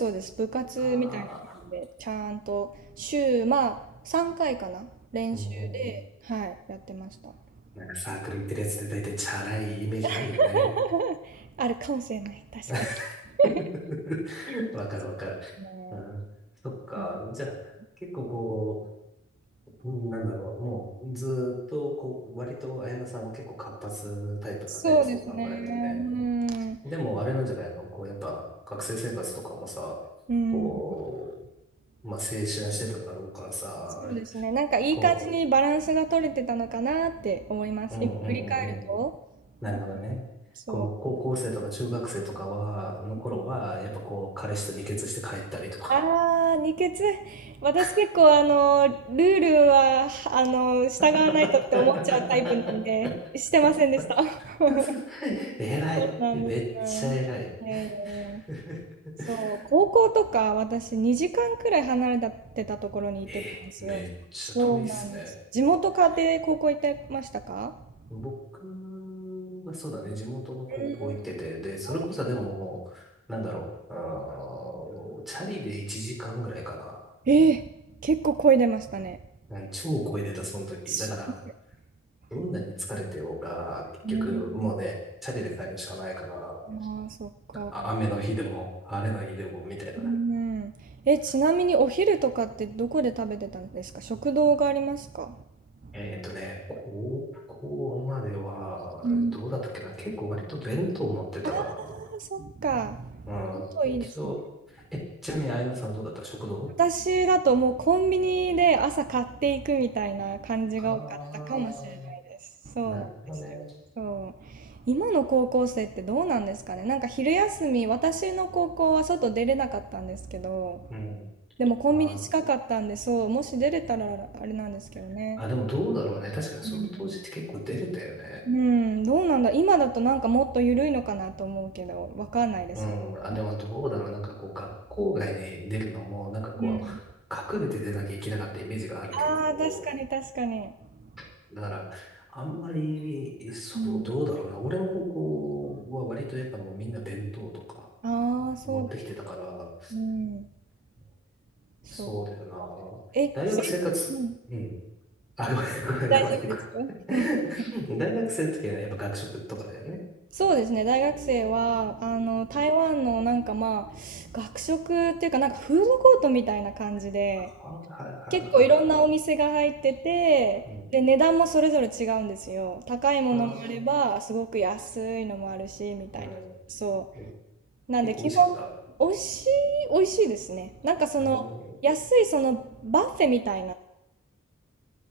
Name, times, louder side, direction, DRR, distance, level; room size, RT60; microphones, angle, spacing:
voice 1, 0.0-1.3 1.7-2.7 3.0-3.8 4.0-7.3 10.0-12.8 13.4-13.5 15.6-16.0 17.0-17.1 24.7-26.8 30.3-30.7 34.0-37.9 38.3-39.1 40.6-40.9 45.9-54.9 56.0-57.2 57.6-58.4 59.3-63.4 63.8-64.1 64.4-67.7 70.7-71.2 71.9-72.0 77.3-77.6 78.0-79.2 80.9-81.1 84.0-84.7 86.7-87.3 87.5-87.9 90.0-90.7 91.1-95.4 99.0-99.4 101.4-101.6 102.1-103.1 103.8-104.3 106.8-111.0 111.3-112.4 112.7-113.1 114.0-120.8 121.6-125.4 126.7-126.9 128.5-132.8 133.3-133.4 136.6-137.0 139.1-140.7 143.7-144.0 148.0-148.9 149.9-150.5 151.9-152.1 152.6-152.7 153.1-153.3 153.6-153.7 154.1-154.3 156.1-157.3 160.3-167.5 168.3-170.6 170.9-176.3 176.7-177.0 177.9-178.5 179.0-181.5 181.8-183.7, right 5 dB, 40° right, 11 dB, 0.4 m, -25 dB
voice 2, 0.8-1.6 5.3-6.0 7.7-10.7 12.7-13.5 13.9-15.6 15.9-16.2 16.6-17.7 18.0-18.8 19.8-25.0 25.3-26.1 26.8-30.0 30.5-31.3 32.0-34.4 35.0-35.2 37.9-38.8 39.6-40.2 40.7-46.0 47.8-47.9 51.7-51.8 52.1-52.2 52.4-52.5 53.0-53.1 54.7-56.0 56.3-59.6 63.3-65.3 68.1-68.3 68.6-73.0 73.3-77.1 79.5-81.4 82.3-86.6 87.7-90.1 95.9-102.1 103.3-104.4 104.7-106.7 110.8-112.1 112.8-113.8 120.9-121.3 121.9-122.2 125.4-128.5 132.7-134.7 135.0-137.0 137.3-139.8 141.5-147.9 148.6-149.9 151.9-153.0 153.3-154.1 154.5-154.8 155.4-156.6 157.1-160.0 167.6-168.9 170.7-170.8 173.3-174.0 176.1-176.5 177.1-177.3 178.2-178.7 181.2-181.8, equal, ahead, -3 dB, 5.5 m, -33 dB
27.0 x 12.0 x 3.1 m, 0.93 s
head